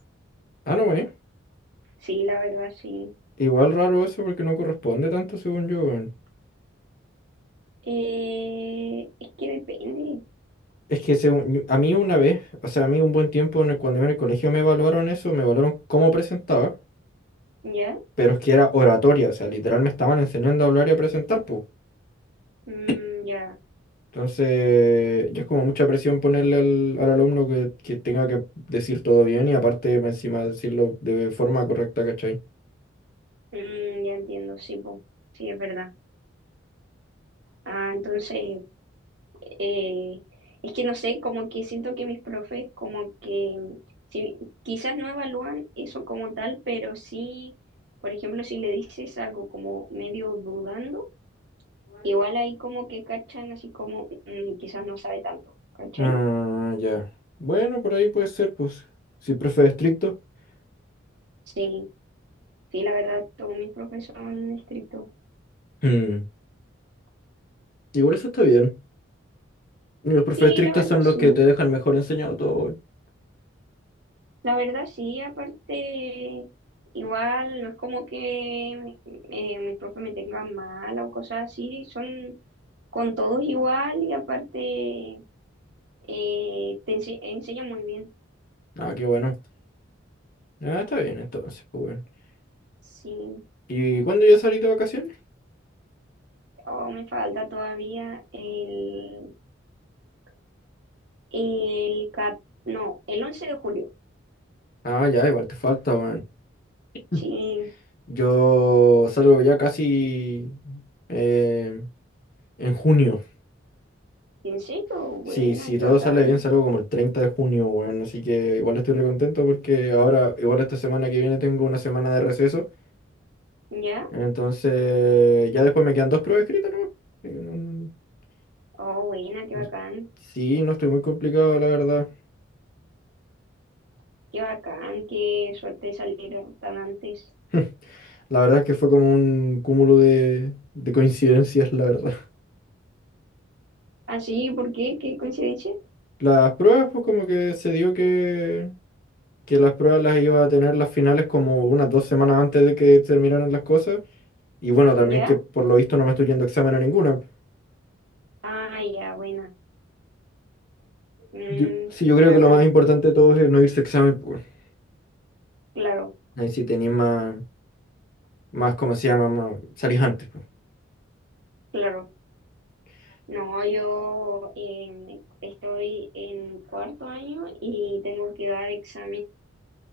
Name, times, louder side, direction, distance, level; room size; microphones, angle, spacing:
voice 1, 0.7-1.1 3.4-6.1 10.9-16.7 18.2-21.6 24.1-28.4 28.7-32.4 56.0-57.1 57.4-58.8 59.2-60.1 65.8-66.2 67.9-68.8 70.0-72.7 88.8-89.3 90.6-92.0 93.7-95.1 104.8-106.2 107.1-107.2 108.1-110.8 111.1-111.8 112.6-113.2 115.4-122.6 124.1-126.9 127.2-127.9 129.5-129.7 130.4-132.1 137.5-137.7 138.0-142.2 146.2-148.7 149.5-154.0 154.6-157.2 161.5-164.4 166.4-167.4 168.5-170.4, equal, 45° left, 0.9 m, -20 dB
voice 2, 2.0-3.1 7.8-9.0 9.4-10.2 17.6-18.0 22.7-23.5 33.5-35.0 35.4-35.9 37.7-38.6 39.6-40.2 40.6-43.8 44.1-44.3 44.6-47.5 48.0-51.0 52.0-55.4 55.8-56.1 61.6-61.8 62.7-65.1 70.4-71.4 74.4-76.4 76.9-82.3 82.9-85.2 86.1-88.1 93.0-93.4 96.6-99.3 101.3-102.3 102.7-103.8 107.1-107.7 114.4-116.4 123.7-124.1 128.8-130.1 134.3-137.2 144.1-145.7 155.0-155.3 158.4-159.5 161.3-161.9 162.2-162.6 165.7-166.1 171.7-172.0 173.3-179.2, equal, 60° right, 1.2 m, -29 dB
3.0 x 2.5 x 2.3 m
head